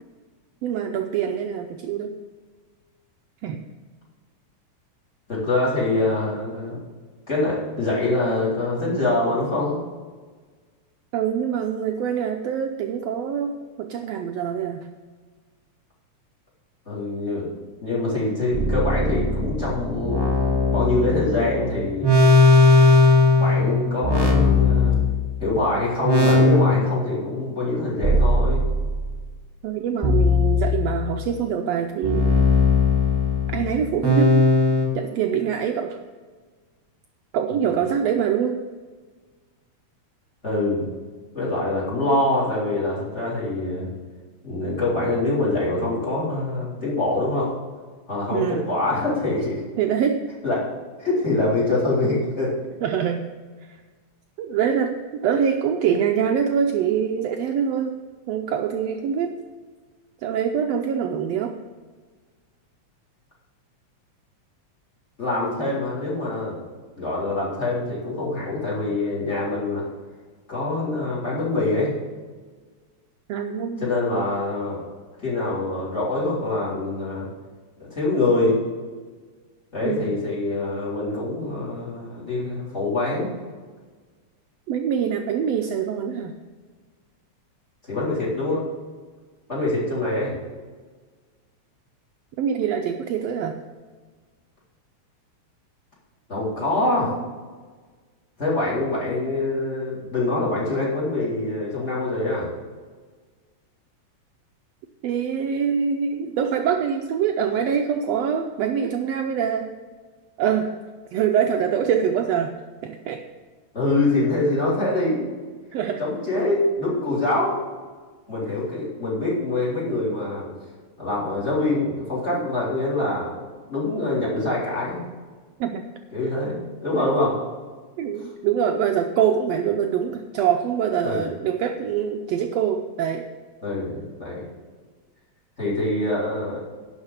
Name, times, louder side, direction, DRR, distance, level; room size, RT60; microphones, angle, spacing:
voice 1, 0.6-2.1 3.4-3.6 11.1-14.9 29.6-32.3 33.5-34.4 34.9-36.0 37.3-38.6 48.3-48.7 49.8-50.3 52.8-53.3 54.4-58.0 58.3-59.4 60.2-61.6 73.3-73.9 79.8-80.2 84.7-86.3 92.4-93.6 105.0-109.7 110.4-110.8 111.1-112.6 112.8-113.2 115.7-116.0 125.6-125.8 128.0-133.3, right 8 dB, 75° right, 4 dB, 1.6 m, -24 dB
voice 2, 5.3-6.8 7.3-9.8 16.9-17.5 17.8-20.3 20.7-22.2 23.4-25.0 25.4-28.6 37.6-37.7 40.4-40.9 41.3-43.9 44.4-47.6 48.1-49.6 50.4-50.7 51.0-52.5 65.2-66.6 67.0-69.9 70.5-72.0 73.8-74.8 75.2-77.3 77.8-78.6 79.7-83.3 87.9-88.6 89.5-90.4 96.3-97.1 98.4-102.5 113.7-115.3 116.0-117.6 118.3-120.5 121.0-123.4 123.7-125.0 126.1-127.4 131.0-131.3 133.6-134.5 135.6-136.6, left 2 dB, 20° left, -4 dB, 3.7 m, -24 dB
sound 1, 18.5-25.5 26.0-27.2 28.0-29.2 30.0-31.3 32.0-34.9, left 2 dB, 15° right, 1.1 m, -19 dB
11.0 x 5.5 x 8.4 m, 1.4 s
omnidirectional pair, 3.3 m